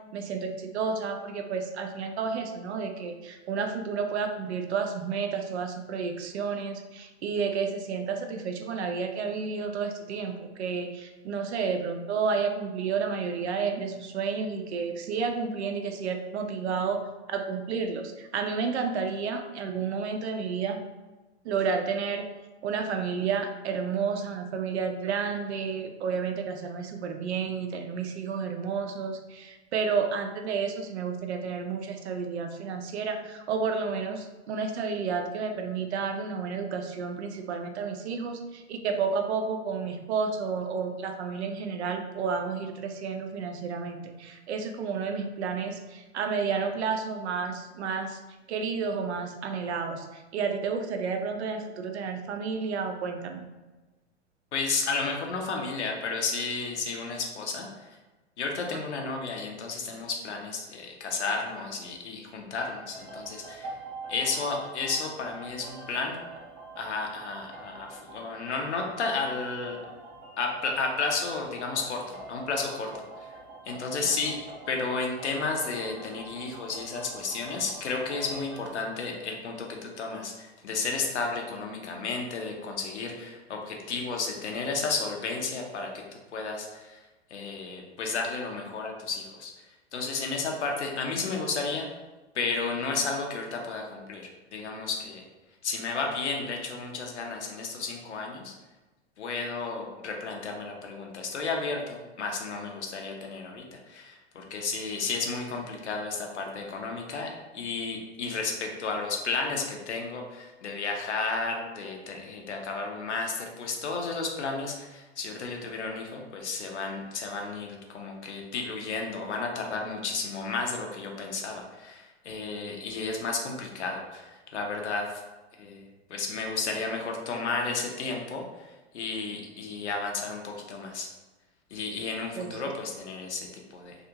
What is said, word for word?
me siento exitosa, porque pues al fin y al cabo es eso, ¿no? De que uno a futuro pueda cumplir todas sus metas, todas sus proyecciones y de que se sienta satisfecho con la vida que ha vivido todo este tiempo, que no sé, de pronto haya cumplido la mayoría de, de sus sueños y que siga cumpliendo y que siga motivado a cumplirlos. A mí me encantaría en algún momento de mi vida lograr tener una familia hermosa, una familia grande, obviamente casarme súper bien y tener mis hijos hermosos, pero antes de eso sí me gustaría tener mucha estabilidad financiera o por lo menos una estabilidad que me permita darle una buena educación principalmente a mis hijos y que poco a poco con mi esposo o la familia en general podamos ir creciendo financieramente. Eso es como uno de mis planes a mediano plazo más, más queridos o más anhelados. ¿Y a ti te gustaría de pronto en el futuro tener familia o cuéntame? Pues a lo mejor no familia, pero sí, sí una esposa. Yo ahorita tengo una novia y entonces tenemos planes de casarnos y, y juntarnos. Entonces, eso, eso para mí es un plan a, a- a fu- no, no ta- al- a, pl- a plazo, digamos, corto, a un plazo corto. Entonces sí, pero en temas de tener hijos y esas cuestiones, creo que es muy importante el punto que tú tomas, de ser estable económicamente, de conseguir objetivos, de tener esa solvencia para que tú puedas eh, pues darle lo mejor a tus hijos. Entonces en esa parte a mí sí me gustaría, pero no es algo que ahorita pueda cumplir. Digamos que si me va bien, le echo muchas ganas en estos cinco años, puedo replantearme la pregunta. Estoy abierto, más no me gustaría tener ahorita, porque sí, sí es muy complicado esta parte económica y, y respecto a los planes que tengo de viajar, de, de, de acabar un máster, pues todos esos planes, si ahorita yo tuviera un hijo, pues se van, se van a ir como que diluyendo, van a tardar muchísimo más de lo que yo pensaba. Eh, y es más complicado. La verdad, eh, pues me gustaría mejor tomar ese tiempo y, y avanzar un poquito más. Y, y en un futuro, pues tener ese tipo de,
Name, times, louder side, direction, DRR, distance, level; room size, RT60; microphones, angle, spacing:
voice 1, 0.1-17.0 17.3-20.8 21.4-22.2 22.6-48.2 48.5-53.5 132.4-132.7, right 5 dB, 75° right, 5 dB, 0.5 m, -31 dB
voice 2, 54.5-57.9 58.4-63.8 64.1-66.2 66.8-69.8 70.4-72.9 73.2-73.4 73.6-74.4 74.7-85.9 86.3-87.0 87.3-91.9 92.3-95.2 95.6-98.5 99.2-125.2 125.6-125.8 126.1-131.1 131.7-133.9, left 4 dB, 80° left, 1 dB, 0.7 m, -32 dB
sound 1, 62.9-78.7, right 2 dB, 30° right, 0.7 m, -45 dB
2.4 x 2.4 x 2.8 m, 1.1 s
figure-of-eight pair, 95°, 34 cm